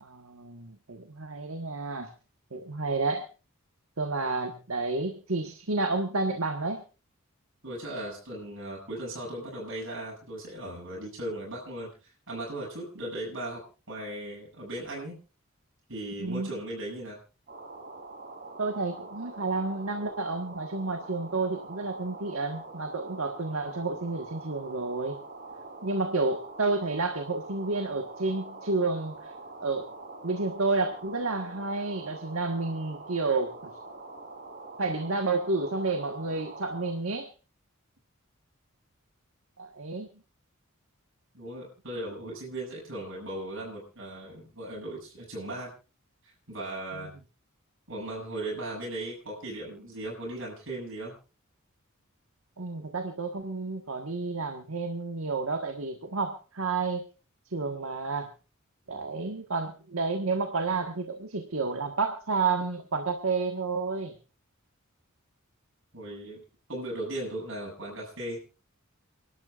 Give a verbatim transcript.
Ờ, thế cũng hay đấy nha. Thế cũng hay đấy. Cơ mà đấy thì khi nào ông ta nhận bằng đấy? Tôi chắc là tuần ờ, cuối tuần sau tôi bắt đầu bay ra, tôi sẽ ở và đi chơi ngoài Bắc luôn. À mà tôi hỏi chút, đợt đấy bà học ngoài ở bên Anh ấy, thì môi Ừ. trường bên đấy như nào? Tôi thấy cũng khá là năng động, nói chung là trường tôi thì cũng rất là thân thiện, mà tôi cũng có từng làm cho hội sinh viên ở trên trường rồi. Nhưng mà kiểu tôi thấy là cái hội sinh viên ở trên trường, ở bên trường tôi là cũng rất là hay, đó chính là mình kiểu phải đứng ra bầu cử xong để mọi người chọn mình ấy. Đấy. Đúng rồi, tôi ở hội sinh viên sẽ thường phải bầu ra một ờ, gọi là đội trưởng ban. Và Ừ. ủa mà hồi đấy bà bên đấy có kỷ niệm gì không, có đi làm thêm gì không? Ừ, thật ra thì tôi không có đi làm thêm nhiều đâu, tại vì cũng học hai trường mà. Đấy, còn đấy nếu mà có làm thì tôi cũng chỉ kiểu làm part time quán cà phê thôi. Hồi công việc đầu tiên tôi cũng là ở quán cà phê.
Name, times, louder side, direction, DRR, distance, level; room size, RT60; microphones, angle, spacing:
voice 1, 0.0-2.1 2.5-3.2 4.0-6.8 16.2-16.5 18.6-25.2 25.8-29.3 29.6-29.9 30.2-33.7 34.8-37.3 39.6-40.1 46.9-47.2 52.6-57.0 57.5-58.3 58.9-64.1, right 3 dB, 80° right, 5 dB, 1.5 m, -30 dB
voice 2, 7.6-11.9 12.3-15.2 15.9-17.2 41.3-45.7 46.5-47.1 47.9-51.2 58.9-59.2 65.9-66.4 66.7-68.4, right 1 dB, 65° right, -1 dB, 7.2 m, -37 dB
sound 1, 17.5-36.9, right 3 dB, 50° right, 3.3 m, -44 dB
29.5 x 12.0 x 2.5 m, 0.33 s
head